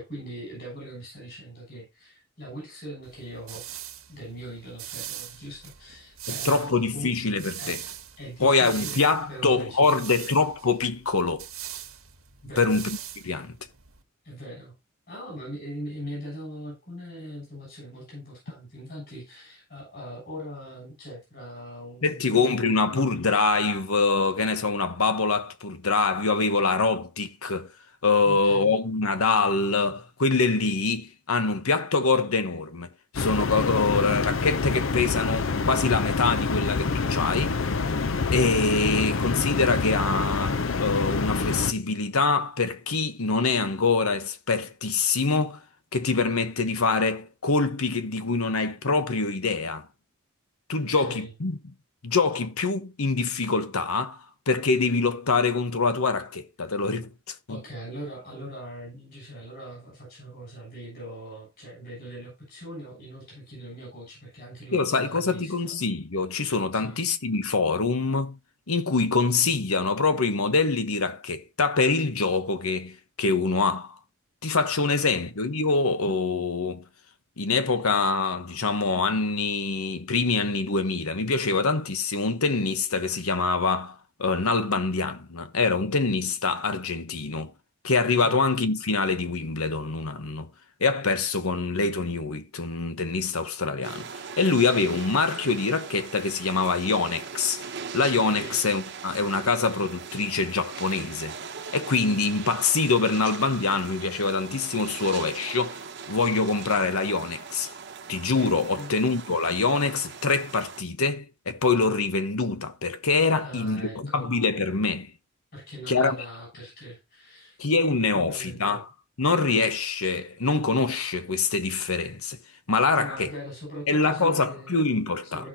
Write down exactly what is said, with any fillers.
Quindi diamo che mi sta dicendo che la Wilson che io ho del mio idolo, giusto? È troppo difficile per te. Poi hai un piatto corde troppo piccolo per un principiante. È vero. Ah, ma mi, mi, mi ha dato alcune informazioni molto importanti. Infatti, uh, uh, ora c'è fra un... Se ti compri una Pure Drive, che ne so, una Babolat Pure Drive, io avevo la Roddick, uh, o una D A L, quelle lì hanno un piatto corde enorme. Sono uh, racchette che pesano quasi la metà di quella che tu c'hai e considera che ha uh, una flessibilità per chi non è ancora espertissimo che ti permette di fare colpi che, di cui non hai proprio idea. Tu giochi, giochi più in difficoltà perché devi lottare contro la tua racchetta, te lo ripeto. Ok, allora, allora, Giuseppe, allora faccio una cosa, vedo, cioè, vedo delle opzioni, inoltre chiedo il mio coach perché anche lui... Io sai cosa ti consiglio? Ci sono tantissimi forum in cui consigliano proprio i modelli di racchetta per il gioco che, che uno ha. Ti faccio un esempio, io oh, in epoca, diciamo, anni, primi anni duemila, mi piaceva tantissimo un tennista che si chiamava uh, Nalbandian, era un tennista argentino che è arrivato anche in finale di Wimbledon un anno e ha perso con Lleyton Hewitt, un tennista australiano, e lui aveva un marchio di racchetta che si chiamava Yonex. La Yonex è, un, è una casa produttrice giapponese e quindi, impazzito per Nalbandian, mi piaceva tantissimo il suo rovescio, voglio comprare la Yonex. Ti giuro, ho tenuto la Yonex tre partite e poi l'ho rivenduta perché era ingiocabile per me. Chiaramente, chi è un neofita non riesce, non conosce queste differenze, ma la racchetta è la cosa più importante.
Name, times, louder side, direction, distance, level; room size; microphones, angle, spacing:
voice 1, 0.0-3.6 4.1-7.1 7.6-7.8 8.2-9.0 9.3-10.3 12.4-12.8 14.2-14.7 15.1-22.9 28.2-28.7 34.4-34.5 50.8-51.3 57.5-65.8 66.7-67.0 74.9-75.2 88.2-88.4 98.4-98.5 108.7-108.9 113.3-114.3 115.5-117.6 118.1-118.8 123.0-124.8 125.3-125.5, equal, 45° left, 7.3 m, -41 dB
sound 1, 3.1-14.0, right 11 dB, 85° right, 1.5 m, -41 dB
voice 2, 6.3-7.8 8.4-11.5 12.6-13.0 13.2-13.6 22.0-27.7 28.0-32.9 33.1-37.6 38.3-45.6 45.9-49.9 50.7-51.6 52.0-57.6 64.7-68.4 68.7-73.9 74.4-76.8 77.4-87.5 87.8-90.5 90.8-97.6 97.9-101.4 101.7-105.8 106.1-107.7 108.1-115.1 115.9-116.2 117.6-118.9 119.2-122.4 122.7-123.3 123.9-125.4, left 4 dB, 90° left, 1.1 m, -25 dB
sound 2, 33.1-41.7, left 4 dB, 65° left, 0.6 m, -27 dB
sound 3, 93.8-110.8, right 6 dB, 55° right, 1.0 m, -40 dB
15.0 x 6.0 x 2.8 m
head